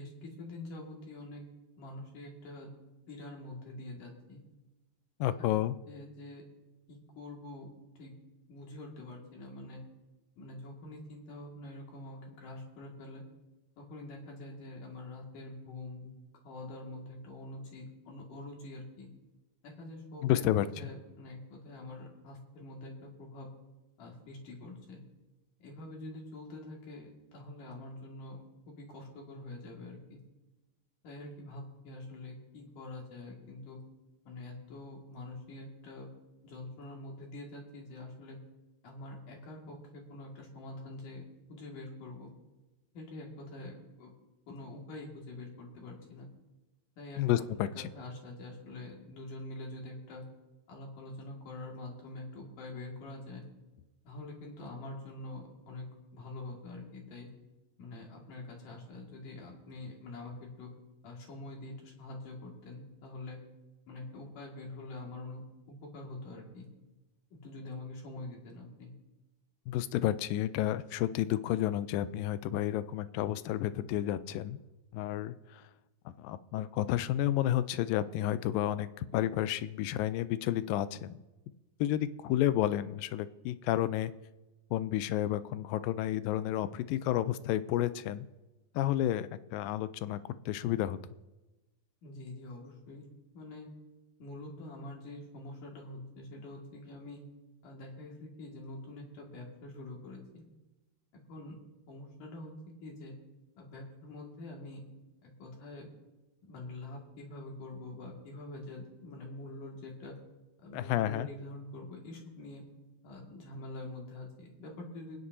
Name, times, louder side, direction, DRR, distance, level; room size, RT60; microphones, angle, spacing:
voice 1, 0.0-1.4 1.8-2.7 3.1-4.4 5.9-6.4 6.9-7.7 8.0-8.1 8.5-9.8 10.4-13.2 13.8-16.1 16.4-19.1 19.6-20.5 20.7-23.5 24.0-25.0 25.6-30.2 31.0-33.8 34.3-36.1 36.4-38.4 38.8-42.3 42.9-44.1 44.5-46.3 47.0-50.2 50.7-53.4 54.1-55.9 56.1-57.3 57.8-60.7 61.0-63.4 63.9-65.4 65.7-66.7 67.3-68.9 92.0-93.1 93.3-93.7 94.2-97.2 97.6-100.4 101.3-101.6 101.9-103.2 103.6-104.8 105.2-105.9 106.5-110.2 110.6-112.6 113.0-115.2, left 2 dB, 70° left, -1 dB, 3.5 m, -45 dB
voice 2, 5.2-5.8 20.2-20.7 47.2-47.9 69.7-74.6 74.9-75.6 76.1-81.2 81.8-84.1 84.7-88.3 88.8-90.2 90.5-91.0 110.7-111.3, left 13 dB, 90° left, 14 dB, 2.3 m, -31 dB
27.5 x 9.7 x 2.7 m, 1.1 s
omnidirectional pair, 3.9 m